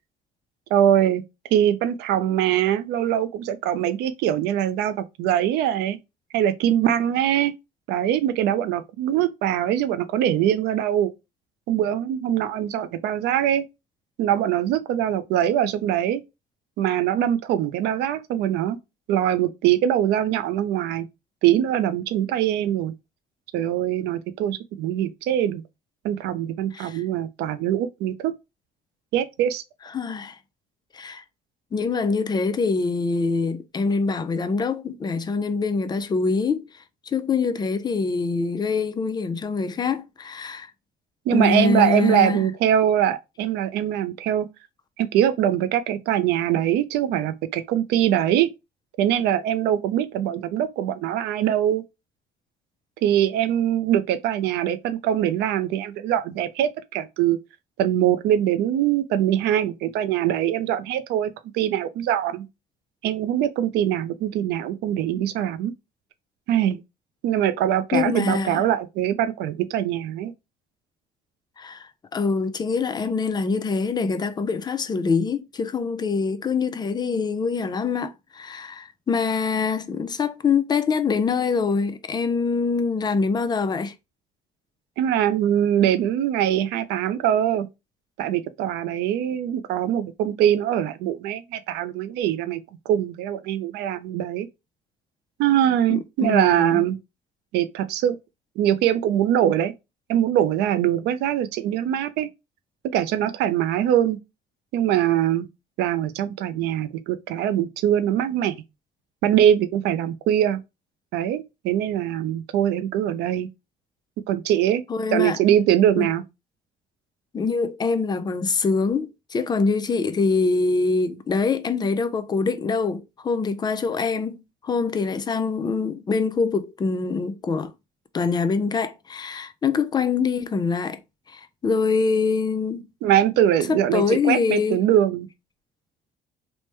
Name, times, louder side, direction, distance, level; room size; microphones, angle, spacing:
voice 1, 0.7-1.2 1.5-6.0 6.3-7.5 7.9-11.1 11.7-13.6 14.2-16.2 16.8-18.8 19.1-21.1 21.4-22.9 23.5-25.6 26.0-28.3 29.1-29.6 41.3-44.5 45.0-48.5 49.0-51.8 53.0-57.4 57.8-62.5 63.0-65.7 66.5-66.8 67.2-70.3 85.0-87.7 88.2-92.6 92.9-94.5 95.4-97.0 97.5-98.2 98.6-99.7 100.1-102.3 102.9-104.2 104.7-105.5 105.8-108.6 109.2-110.6 111.1-113.5 114.3-114.8 115.1-116.2 133.0-135.3, right 11 dB, 85° right, 0.4 m, -22 dB
voice 2, 29.9-30.3 30.9-31.2 31.7-36.6 37.1-40.7 41.3-42.5 67.9-68.6 71.6-83.9 95.9-96.8 114.9-115.4 116.0-116.1 117.3-127.7 128.1-131.0 131.3-132.9 133.7-134.8, left 4 dB, 25° left, 0.4 m, -24 dB
3.0 x 2.1 x 3.1 m
cardioid pair, 110°, 17 cm